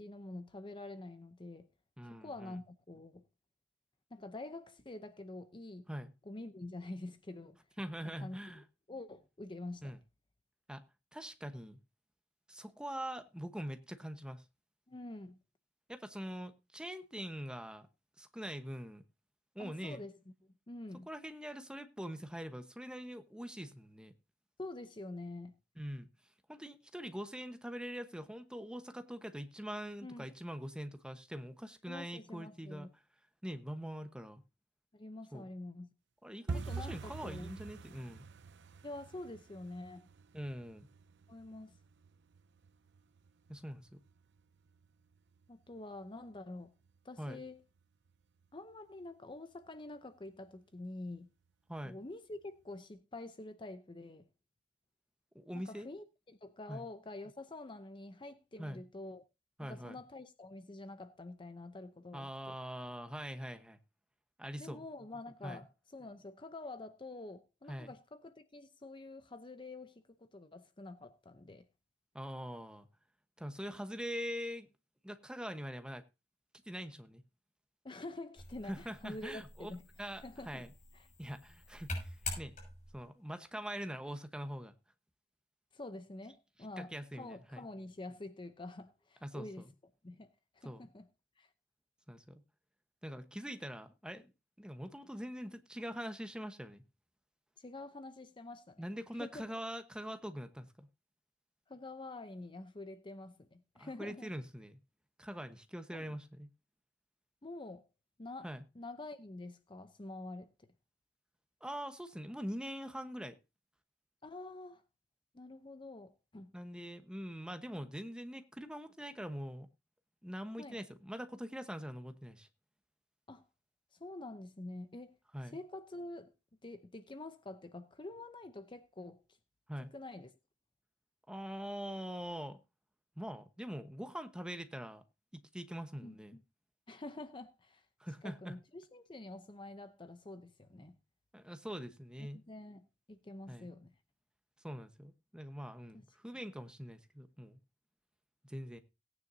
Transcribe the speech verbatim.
のもの食べられないので、うんそこはなんかうん。こう、なんか大学生だけどいいはい。ご身分じゃないですけど、な感じを受けましたね。うん。あ、確かに、そこは僕もめっちゃ感じます。うん。やっぱその、チェーン店が少ない分、もあ、うね、そうですね。うそこらん。辺にあるそれっぽいお店入れば、それなりに美味しいですもんね。そうですよね。うん。本当に一人ごせんえんで食べれるやつが、本当大阪、東京だといちまん円とかうん。いちまんごせん円とかしてもおかしくします、ないクオリします。ティがね、バンバンあるから、あります、あそう。ります。あれ意外と確かにあとなんか香川いいんこう、じゃねって、うん。いや、そうですよね。うん。思います。そうなんですよ。あとは、なんだろう。はい。私、あんまりなんか大阪に長くいた時に、はい。お店結構失敗するタイプで、お、おなんか雰店囲気とかはい。をが良さそうなのに入ってみはい。ると、なんはい。かそんなはい。大したお店じゃなかったみたいな当たることが多くて。ああ、はいはいはい。ありそでも、まあなんう。はい。か、そうなんですよ。香川だと、なんか比はい。較的そういう外れを引くことが少なかったんで、ああ、多分そういう外れが香川にまでまだ来てないんでしょうね。来てない。外れが来て大ない。阪、はい。いや、ね、その、待ち構えるなら大阪の方がそうですね。引っ掛けまあ、やすいみたいな。かも、かはい。もにしやすいというか あ、そうそう。多いですもんね。そう。そうなんですよ。なんか気づいたら、あれなんかもともと全然違う話してましたよね。違う話してましたね。なんでこんな香川、香川トークになったんですか？香川愛に溢れてますね。溢れてるんですね。香川に引き寄せられましたね。もう、な、はい。長いんですか、住まわれて。ああ、そうですね。もうにねんはんぐらい。ああ、なるほど。うん、なんで、うん、まあでも全然ね、車持ってないからもう、何も言っはい。てないですよ。まだ琴平さんすら登ってないし。あ、そうなんですね。え、はい。生活で、できますかっていうか、車ないと結構きつくはい。ないですか？ああ、まあ、でも、ご飯食べれたら生きていけますもんね。うん。近くの中心地にお住まいだったらそうですよね。あそうですね。全然いけまはい。すよね。そうなんですよ。なんかまあ、うん、確かに。不便かもしれないですけど、もう、全然。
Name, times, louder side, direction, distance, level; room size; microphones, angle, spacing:
voice 1, 0.0-1.7 2.2-3.2 4.1-5.9 6.2-7.6 8.0-8.6 8.9-10.0 14.9-15.4 19.6-21.1 24.6-25.5 30.0-30.3 31.9-32.9 34.9-35.9 36.5-37.5 38.8-40.1 41.3-41.8 45.5-46.7 47.0-47.6 48.5-51.3 51.8-54.3 55.7-59.2 59.6-62.5 64.6-71.7 77.8-79.8 80.2-80.6 80.9-81.1 85.7-89.6 90.0-91.1 91.4-91.5 97.6-98.8 99.1-99.5 101.7-104.3 105.9-106.2 107.4-107.9 108.2-108.5 108.7-110.7 114.2-114.8 115.3-116.5 120.6-120.8 123.3-123.5 123.9-125.2 125.5-126.3 126.6-129.2 129.8-130.3 136.0-136.2 136.9-137.9 138.2-141.0 142.3-143.9 145.9-146.0, left 2 dB, 25° left, 0.7 m, -47 dB
voice 2, 2.0-2.6 5.9-6.1 7.8-8.6 9.8-10.0 10.7-10.8 11.1-11.8 12.5-14.4 15.9-17.9 18.2-19.0 19.5-20.0 21.1-24.1 25.8-26.1 26.5-32.9 33.4-34.4 35.3-35.5 36.2-38.3 40.3-40.9 43.5-44.0 47.2-47.4 51.7-52.0 55.3-55.9 56.7-56.8 58.6-58.8 59.6-60.0 62.1-63.8 64.4-64.8 65.4-65.6 67.7-67.9 72.1-72.9 73.4-74.7 75.0-76.0 76.7-77.2 78.7-79.7 80.0-80.7 81.2-82.5 82.9-84.7 86.8-87.6 89.2-89.7 90.6-90.9 92.1-92.4 93.0-96.8 98.8-100.9 103.8-104.8 105.2-106.5 108.4-108.6 111.6-113.4 116.5-119.7 120.2-122.5 125.3-125.6 129.7-129.9 131.3-132.6 133.2-135.0 135.3-136.4 138.0-138.5 141.3-142.4 143.5-143.7 144.6-147.6 148.4-148.8, equal, 5° right, 1.1 m, -43 dB
sound 1, 36.5-47.2 47.4-48.2 48.4-48.7 49.0-49.4 49.6-49.8 50.3-50.8 51.1-51.2 51.7-51.8, right 4 dB, 65° right, 0.5 m, -47 dB
sound 2, 78.4-83.1, left 2 dB, 45° left, 6.8 m, -45 dB
18.0 x 9.5 x 2.7 m
head